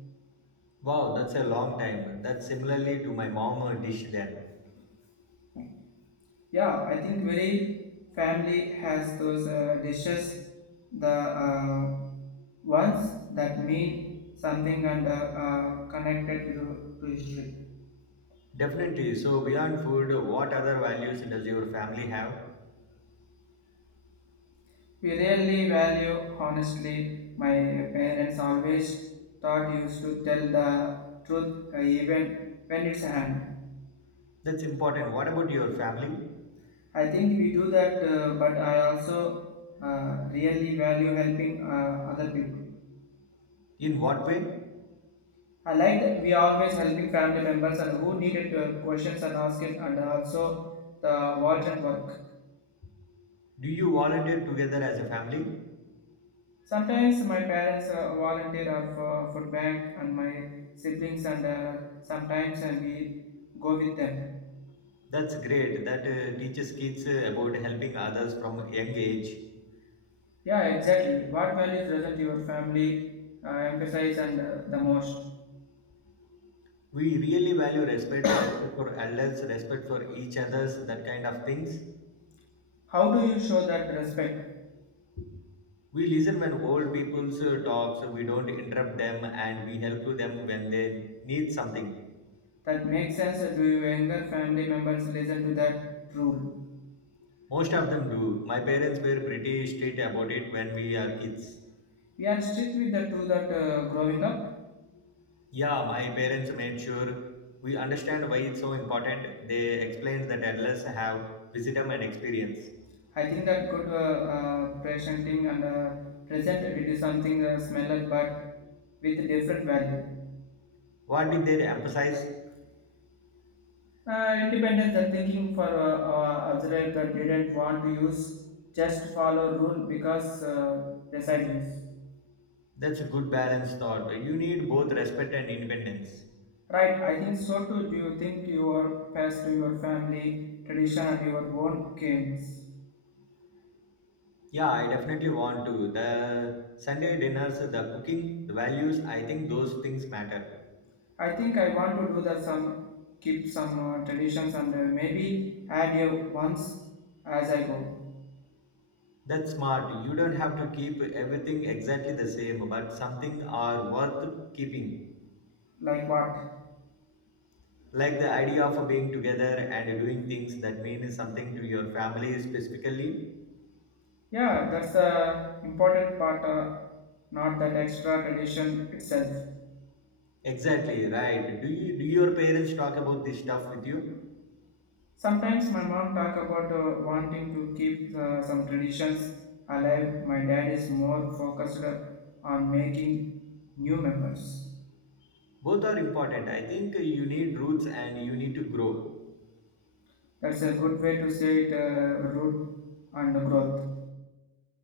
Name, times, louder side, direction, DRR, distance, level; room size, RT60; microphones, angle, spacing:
voice 1, 0.8-4.4 18.5-22.4 34.4-36.2 43.8-44.5 53.6-55.5 65.1-69.3 76.9-78.5 78.8-81.8 85.2-85.3 85.9-92.0 97.5-101.5 105.5-107.2 107.6-111.2 111.5-112.5 121.1-122.2 132.8-136.0 144.5-146.6 146.9-150.5 159.3-164.3 164.6-164.9 167.9-173.1 180.4-184.1 195.6-199.0, left 3 dB, 55° left, 6 dB, 5.8 m, -29 dB
voice 2, 6.5-7.7 8.2-10.3 10.9-12.1 12.6-14.0 14.4-17.5 25.0-28.9 29.4-31.0 31.2-32.4 32.7-33.5 36.9-39.4 39.8-42.6 45.6-50.8 51.0-52.2 56.7-63.1 63.5-64.3 70.4-73.1 73.4-75.2 78.2-78.5 82.9-84.4 92.6-96.6 102.2-104.5 113.1-118.4 119.0-120.1 124.1-128.3 128.7-131.8 136.7-142.6 151.2-152.8 153.2-156.7 157.2-158.0 165.8-166.5 174.3-176.8 177.3-179.5 185.2-189.3 189.7-192.1 192.4-193.3 193.8-194.6 200.4-202.7 203.1-203.9, left 6 dB, 80° left, 2 dB, 2.9 m, -28 dB
26.0 x 17.5 x 7.5 m, 1.1 s
cardioid pair, 65°, 48 cm